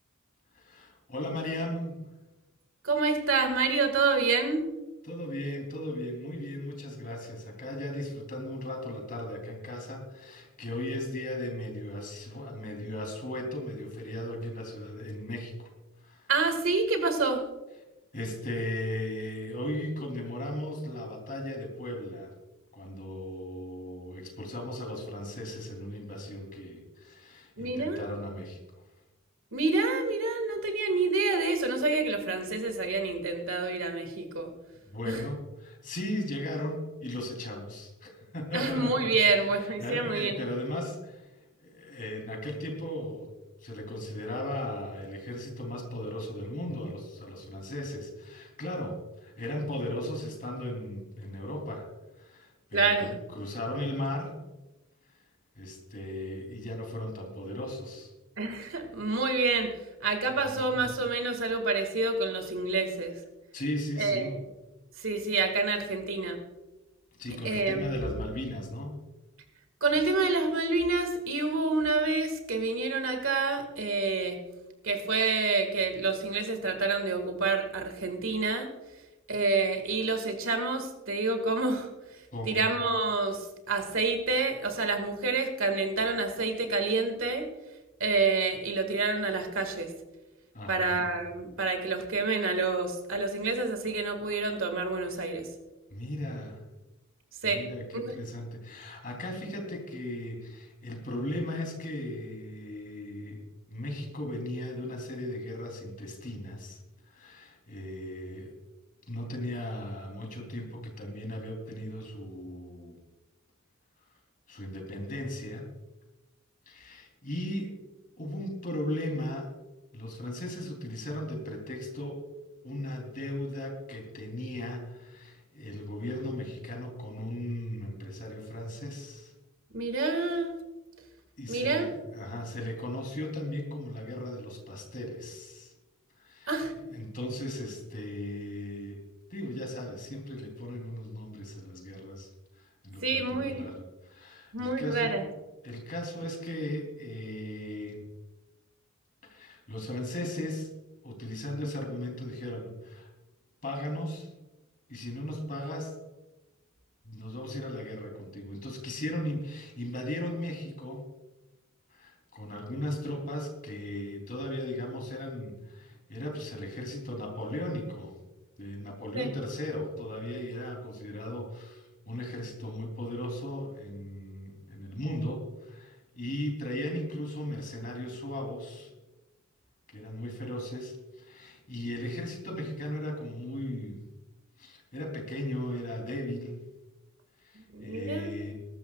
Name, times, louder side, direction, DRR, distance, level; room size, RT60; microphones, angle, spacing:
voice 1, 0.5-2.0 5.0-15.7 16.0-16.3 18.1-22.3 22.7-28.6 34.9-41.3 41.6-43.3 43.6-51.9 52.2-54.3 55.5-58.1 60.5-60.6 63.5-64.3 67.2-69.0 82.3-82.6 90.5-90.9 95.9-96.6 97.4-106.8 107.1-108.5 109.1-113.0 114.5-115.7 116.7-117.7 118.2-119.5 119.9-122.2 122.6-129.3 131.4-135.7 136.2-136.5 136.9-139.0 139.3-142.3 142.5-143.7 144.0-145.2 145.6-148.0 149.2-150.7 151.0-153.1 153.6-154.3 154.9-155.9 157.0-161.1 161.9-168.1 168.6-178.9 179.9-184.0 184.6-186.6 187.4-188.5, left 1 dB, 40° left, 2 dB, 3.3 m, -37 dB
voice 2, 2.8-4.6 16.3-17.4 27.6-28.0 29.5-34.5 35.1-35.2 38.5-40.4 52.7-53.1 58.4-63.2 64.0-64.4 65.0-66.4 67.4-68.1 69.8-74.4 74.8-78.7 79.3-87.5 88.0-89.9 90.7-95.5 97.4-97.6 97.9-98.1 129.7-130.6 131.5-131.9 136.5-136.7 143.0-143.7 144.5-145.2 169.1-169.3 187.7-188.3, right 3 dB, 70° right, 6 dB, 2.0 m, -28 dB
21.0 x 12.5 x 2.4 m, 1.0 s
head